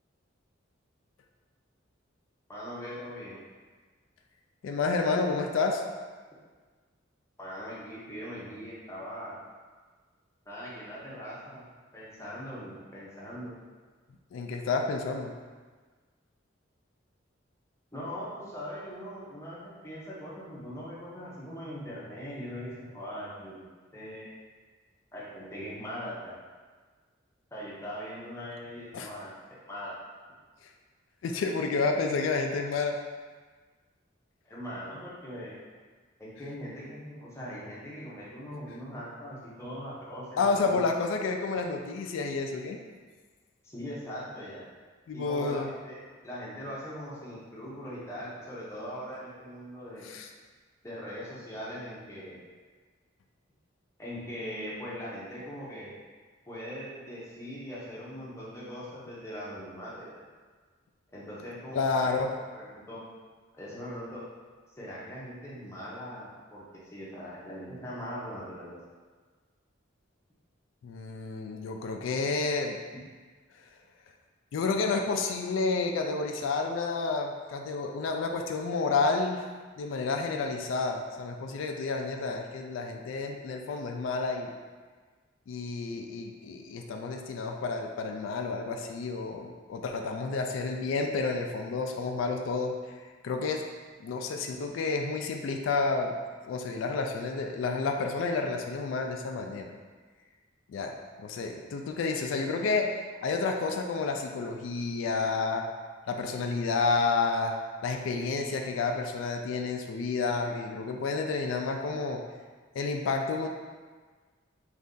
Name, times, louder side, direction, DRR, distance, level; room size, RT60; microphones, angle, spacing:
voice 1, 2.5-3.4 7.4-9.4 10.5-11.6 11.9-13.5 17.9-23.6 23.9-24.3 25.1-26.4 27.5-30.0 34.4-35.6 36.2-40.8 43.6-44.6 45.1-50.1 50.8-52.4 54.0-55.9 56.5-60.2 61.1-62.1 62.5-63.0 63.6-64.2 64.8-66.6 66.9-68.8, equal, 15° left, -7 dB, 0.8 m, -41 dB
voice 2, 4.6-5.8 14.3-15.3 28.9-29.1 31.2-33.0 40.4-42.8 45.1-45.7 50.0-50.3 61.7-62.3 70.8-72.8 74.5-79.4 79.8-84.5 85.5-92.7 93.2-93.6 94.0-96.1 96.4-99.7 100.7-100.9 101.2-105.7 106.1-107.6 107.8-112.2 112.7-113.5, left 4 dB, 75° left, 3 dB, 0.3 m, -30 dB
3.2 x 2.6 x 3.7 m, 1.4 s
head